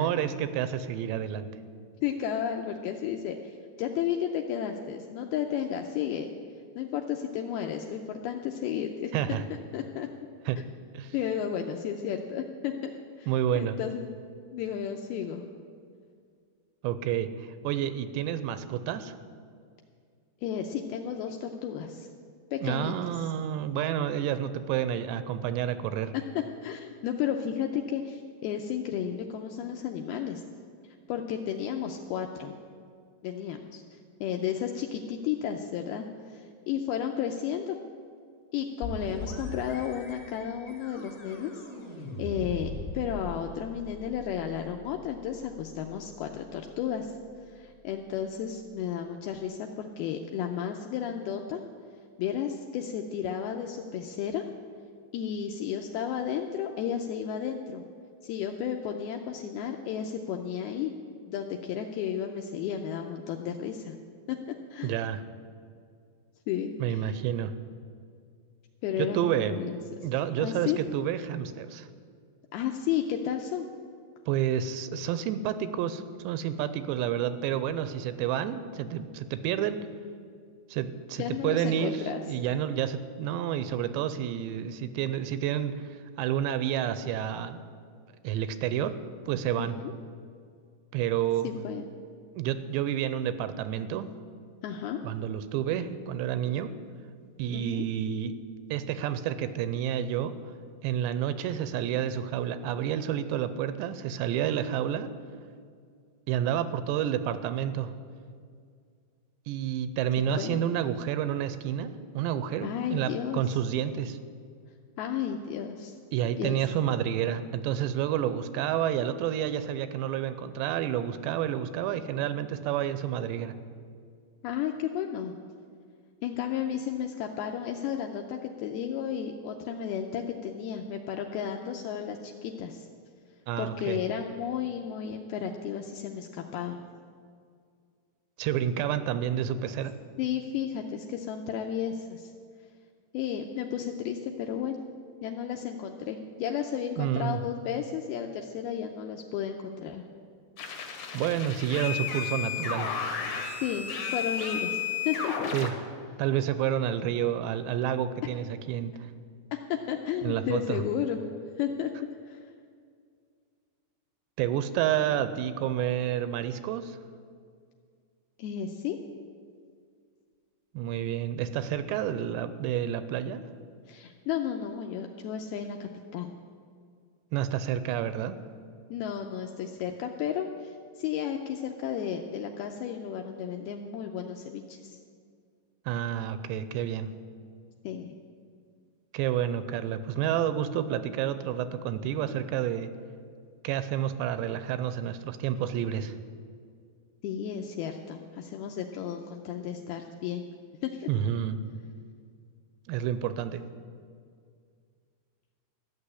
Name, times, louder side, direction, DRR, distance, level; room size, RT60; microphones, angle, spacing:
voice 1, 0.0-1.5 9.1-9.4 10.5-10.6 10.9-11.1 13.3-13.8 16.8-19.2 22.6-26.1 64.8-65.2 66.8-67.5 69.0-69.6 70.0-71.9 74.3-79.8 80.7-87.6 88.2-88.9 89.3-89.8 90.9-91.5 92.4-94.1 95.0-96.7 97.4-98.3 98.7-100.3 100.8-105.1 106.3-107.9 109.5-114.2 116.1-123.5 133.5-134.0 138.4-139.9 147.0-147.4 151.1-152.9 155.5-155.7 156.2-159.1 160.2-160.8 164.4-167.0 170.7-173.4 177.3-178.4 185.9-187.1 189.1-192.9 193.6-196.1 201.1-201.6 202.9-203.6, right 10 dB, 90° right, 12 dB, 2.9 m, -29 dB
voice 2, 2.0-6.3 6.8-9.4 9.7-10.1 11.1-12.9 13.2-14.1 14.5-15.5 20.4-22.1 22.5-23.3 26.1-30.4 31.1-32.5 33.2-37.8 38.5-41.6 42.2-47.1 47.5-51.6 52.2-54.5 55.1-57.8 58.2-60.9 61.3-64.0 64.3-64.4 64.7-65.0 66.5-67.2 68.8-69.7 70.4-70.8 72.5-73.7 81.2-82.2 89.6-89.9 91.4-91.8 94.6-95.0 97.5-97.9 110.4-110.6 112.6-113.4 115.0-115.9 116.4-116.6 124.4-125.3 126.2-132.9 133.6-136.8 140.2-142.3 143.1-144.8 145.2-150.0 153.6-155.5 159.7-161.2 161.6-161.9 162.3-162.4 168.4-169.0 173.9-176.3 178.9-185.0 187.8-188.1 197.2-200.5 200.8-201.1, left 9 dB, 85° left, 3 dB, 2.3 m, -33 dB
sound 1, 38.8-48.4, left 2 dB, 25° left, 1.5 m, -42 dB
sound 2, 150.6-155.7, left 7 dB, 60° left, 2.4 m, -33 dB
14.0 x 6.8 x 9.8 m, 2.1 s
omnidirectional pair, 5.0 m